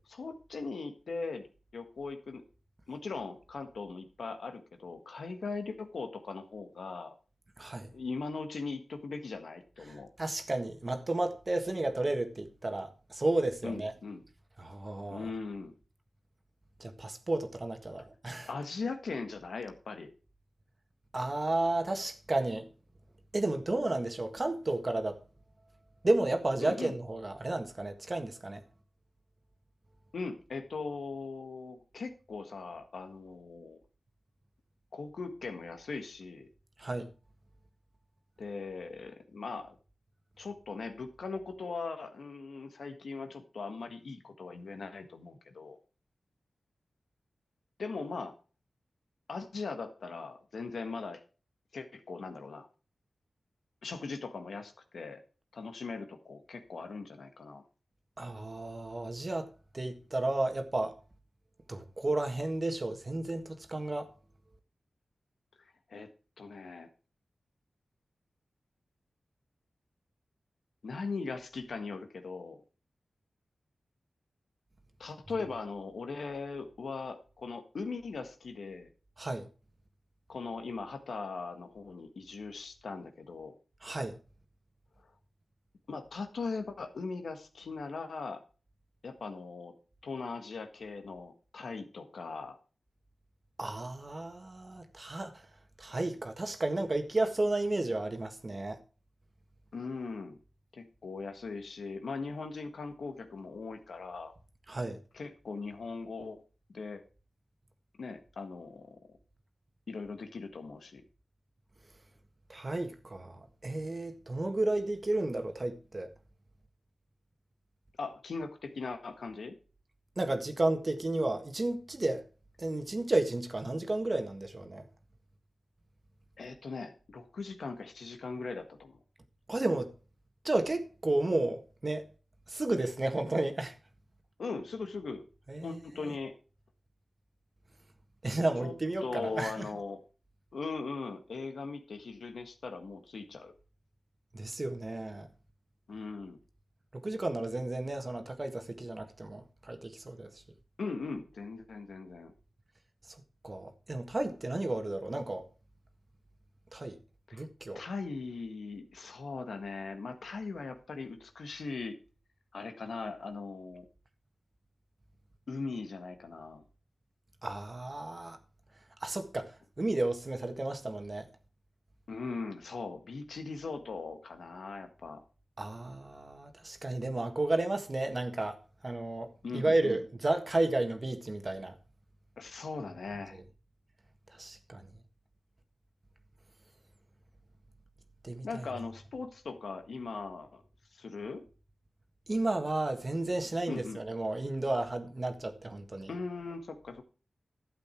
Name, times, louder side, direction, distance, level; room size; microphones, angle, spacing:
voice 1, 0.1-1.5 1.7-2.4 2.9-7.1 7.9-10.1 13.6-14.2 15.1-15.7 18.5-20.1 26.6-26.9 30.1-33.8 34.9-36.5 38.4-39.8 40.4-45.8 47.8-48.3 49.3-51.2 51.7-52.7 53.8-55.2 55.5-57.6 65.9-66.1 66.4-66.9 70.8-72.6 75.0-78.9 80.3-83.5 85.9-88.4 89.0-89.7 90.0-92.6 99.7-100.4 100.7-104.3 105.1-106.4 106.7-107.0 108.0-109.0 109.9-111.0 118.0-119.6 126.4-128.9 134.4-135.2 135.6-136.3 138.6-138.7 139.0-140.0 140.5-143.5 145.9-146.4 150.8-152.3 157.3-157.4 157.7-162.0 162.5-163.9 165.5-166.6 172.1-175.2 179.4-180.0 182.4-183.4 188.4-190.6 190.9-191.4 193.7-194.0 196.1-197.0, left 4 dB, 80° left, 1.6 m, -40 dB
voice 2, 7.6-7.9 9.9-13.9 14.6-15.3 16.8-18.5 21.1-22.7 23.3-25.2 26.0-28.6 36.8-37.1 58.2-61.0 61.7-64.1 79.2-79.5 83.8-84.2 93.6-95.4 95.8-98.8 104.7-105.0 112.5-116.1 120.2-122.3 122.6-124.9 129.5-129.9 130.4-132.1 132.5-133.7 135.5-136.1 138.2-139.7 144.3-145.3 146.9-150.4 153.1-153.2 153.4-155.5 156.7-157.0 157.3-157.8 167.4-168.4 169.0-169.5 169.8-171.3 175.6-179.3 179.5-181.8 184.3-184.9 188.2-188.7 192.3-196.1, right 2 dB, 35° right, 1.6 m, -32 dB
12.0 x 8.0 x 4.6 m
wide cardioid pair, 80°, 0 cm